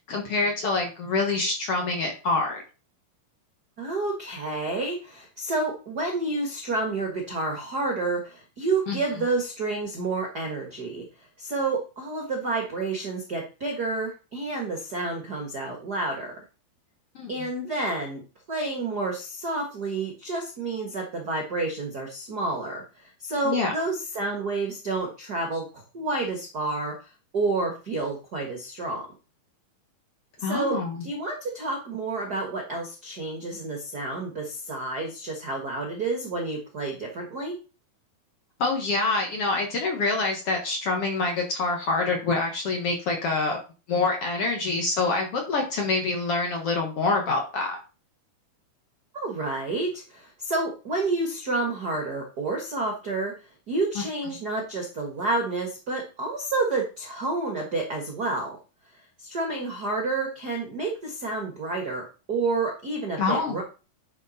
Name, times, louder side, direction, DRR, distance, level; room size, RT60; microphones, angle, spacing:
voice 1, 0.0-2.6 8.9-9.0 17.2-17.3 23.5-23.7 30.4-31.0 38.6-43.6 43.9-47.8 54.0-54.1 63.2-63.6, left 3 dB, 55° left, 2 dB, 1.9 m, -26 dB
voice 2, 3.8-16.4 17.3-18.2 18.5-29.1 30.4-30.8 31.0-37.6 49.1-58.6 58.9-63.6, right 3 dB, 50° right, 1 dB, 1.2 m, -29 dB
10.5 x 5.0 x 4.1 m, 0.34 s
omnidirectional pair, 4.1 m